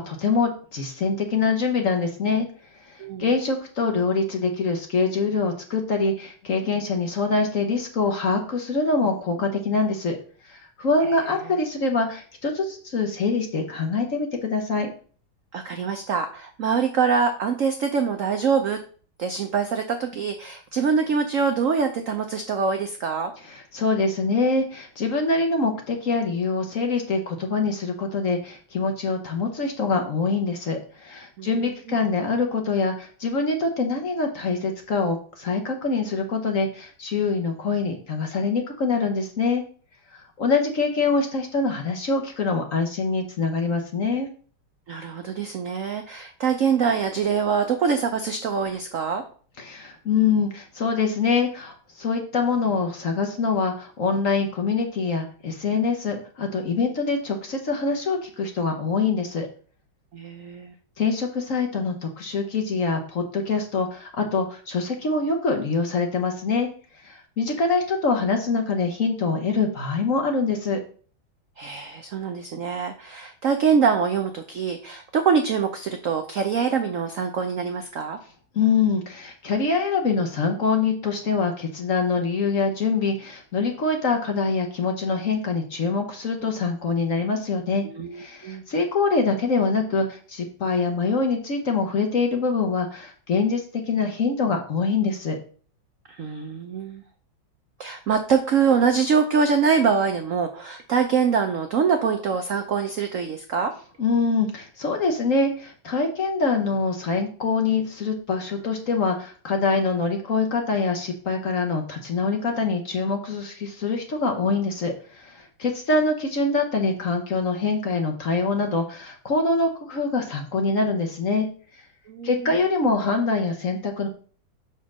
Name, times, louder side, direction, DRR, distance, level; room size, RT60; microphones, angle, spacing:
voice 1, 0.0-2.5 2.9-10.2 10.5-14.9 23.4-39.6 40.1-44.3 49.6-59.5 61.0-66.7 67.0-70.8 78.5-87.9 88.1-95.4 104.0-121.5 122.2-124.1, left 4 dB, 50° left, 4 dB, 1.1 m, -24 dB
voice 2, 15.5-18.8 19.2-23.3 31.4-31.5 44.9-49.2 60.1-60.7 71.6-78.2 87.8-88.6 96.1-97.0 97.8-103.7 122.1-122.5, right 6 dB, 75° right, 6 dB, 0.7 m, -24 dB
5.4 x 4.3 x 6.2 m, 0.43 s
omnidirectional pair, 2.2 m